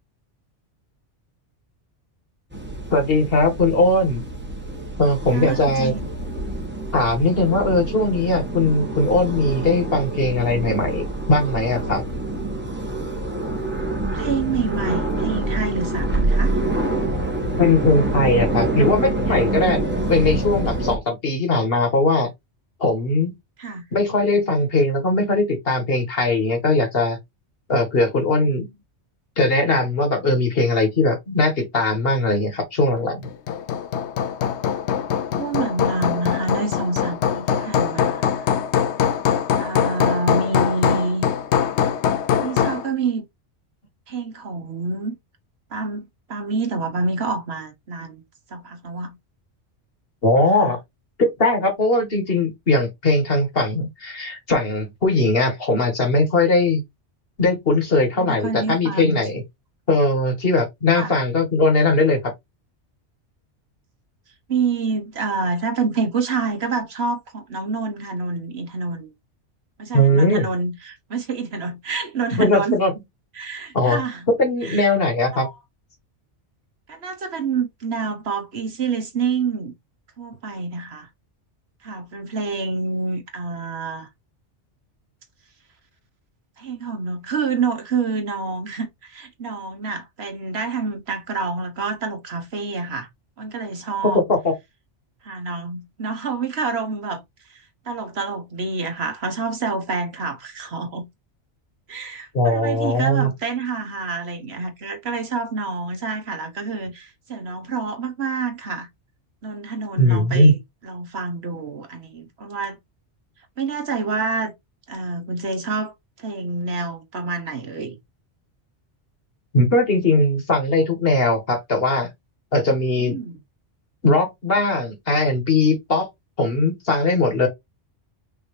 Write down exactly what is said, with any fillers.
สวัสดีครับคุณอ้นเออผมค่ะอยากจะคุณกิตถามนิดนึงว่าเออช่วงนี้อ่ะคุณคุณอ้นมีได้ฟังเพลงอะไรใหม่ๆบ้างไหมอ่ะครับเพลงใหม่ๆเพลงไทยหรือสากลคะเป็นเพลงไทยอ่ะครับหรือว่าไม่ใหม่ก็ได้เป็นในช่วงแบบสองสามปีที่ผ่านมาเพราะว่าผมค่ะไม่ค่อยได้ฟังเพลงแล้วก็ไม่ค่อยได้ติดตามเพลงไทยอย่างเงี้ยก็อยากจะเออเผื่อคุณอ้นจะแนะนำว่าแบบเออมีเพลงอะไรที่แบบน่าติดตามบ้างอะไรเงี้ยครับช่วงหลังช่วงหลังๆนะคะในสองสามปีที่ผ่านมาอ่ามีที่ชอบก็มีเพลงของปามปามี่แต่ว่าปามี่ก็ออกมานานสักพักแล้วอะๆอ๋อค่ะติดได้ครับเพราะว่าจริงๆอย่างเพลงทางฝั่ง ฝั่งผู้หญิงอ่ะผมอาจจะไม่ค่อยได้ได้คุ้นเคยเท่าไหร่ไม่ค่อยแต่ถ้ามีเพได้ฟังลงไหนเออที่แบบน่าค่ะฟังก็คุณโดนแนะนำได้เลยครับมีเอ่อถ้าเป็นเพลงผู้ชายก็แบบชอบของน้องนนท์ค่ะนนท์อินทนนท์ไม่ใช่อืนนทนนมท์ไม่ใช่อินทนนท์นนทคุณโดนนนท์อ๋อค่ะก็เป็นแนวไหนอะครับก็น่าจะเป็นแนว pop easy listening ทั่วไปนะคะ ค่ะเป็นเพลงเอ่อเพลงของน้องคือโนคือน้องน้องน่ะเป็นได้ทางนักร้องแล้วก็ตลกคาเฟ่อะค่ะมันก็เลยชอบค่ะน้องน้องเขามีคารมแบบตลกตลกดีอะค่ะเขาชอบแซวแฟนคลับเขาอ๋บนเวทีก็อแบบเต้นฮาๆอะไรอย่างเงี้ยค่ะก็ก็เลยชอบน้องใช่ค่ะแล้วก็คือเสียงน้องเพราะมากๆค่ะนนทนนอืท์ลองไปมลองฟังดูอันนี้เพราะว่า ไม่แน่ใจว่าเอ่อคุณเจชอบเพลงแนวประมาณไหนเอ่ยผมก็จริงๆฟังได้ทุกแนวครับแต่ว่าอาจจะมีอืมร็อกบ้าง อาร์ แอนด์ บี ป๊อปผมฟังได้หมดเลย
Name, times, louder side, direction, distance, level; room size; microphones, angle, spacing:
sound 1, 2.5-21.0, right 2 dB, 10° right, 1.2 m, -26 dB
voice 1, 2.9-4.2 5.0-5.9 6.9-12.0 17.6-22.3 22.8-23.3 23.9-27.2 27.7-28.7 29.4-33.2 50.2-50.8 51.2-56.8 57.4-59.4 59.9-62.3 69.9-70.5 72.3-72.9 73.7-74.0 74.3-75.5 94.0-94.5 102.3-103.3 110.0-110.5 119.5-122.1 122.5-123.2 124.0-126.1 126.4-127.5, left 2 dB, 55° left, 1.9 m, -19 dB
voice 2, 5.3-6.1 14.1-16.6 23.6-23.8 28.4-28.6 35.4-38.5 39.6-41.2 42.4-43.3 44.1-45.1 45.7-48.2 48.5-49.2 50.5-50.7 58.2-59.2 61.0-61.2 64.5-69.1 69.8-72.8 73.4-74.3 74.6-74.9 75.4-75.5 76.9-79.7 80.2-81.1 81.8-84.1 86.6-93.1 93.4-94.2 95.2-97.2 97.5-101.1 101.9-108.9 109.4-110.6 110.8-112.8 113.6-114.5 114.9-118.0 123.0-123.4, right 4 dB, 60° right, 1.3 m, -27 dB
Hammer, 33.2-42.9, left 8 dB, 75° left, 0.9 m, -22 dB
5.6 x 2.7 x 3.2 m
omnidirectional pair, 1.2 m